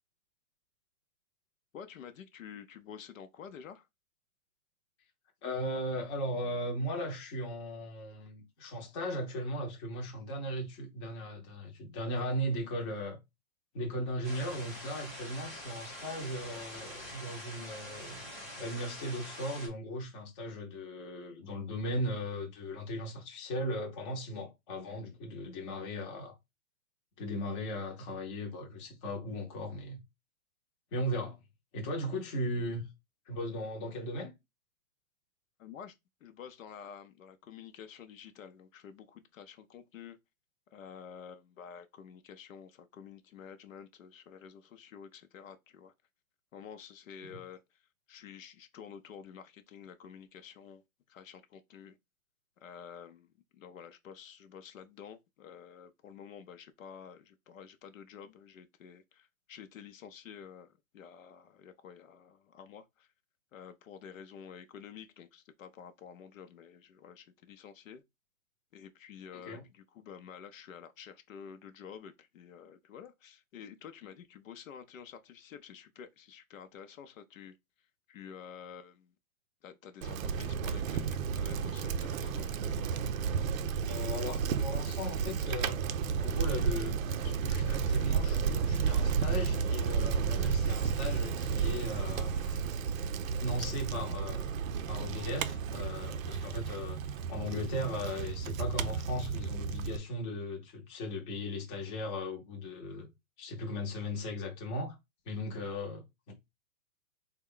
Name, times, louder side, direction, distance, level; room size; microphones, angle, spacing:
voice 1, 1.7-3.9 35.6-35.9 36.2-40.2 40.7-45.9 46.5-50.8 51.1-52.0 52.6-63.1 63.5-68.0 68.7-79.1 79.6-82.8, left 7 dB, 65° left, 0.6 m, -50 dB
voice 2, 5.4-13.2 13.7-18.2 18.6-26.3 27.2-30.0 30.9-31.4 31.7-32.8 33.3-34.3 47.3-47.4 69.3-69.6 83.9-85.8 86.2-92.7 93.4-103.1 103.4-105.0 105.3-106.3, equal, 20° left, 0.7 m, -37 dB
sound 1, 14.2-19.7, equal, 15° right, 0.3 m, -45 dB
Bicycle, 80.0-100.0, right 6 dB, 70° right, 0.5 m, -32 dB
3.6 x 2.2 x 3.6 m
hypercardioid pair, 160°, 42 cm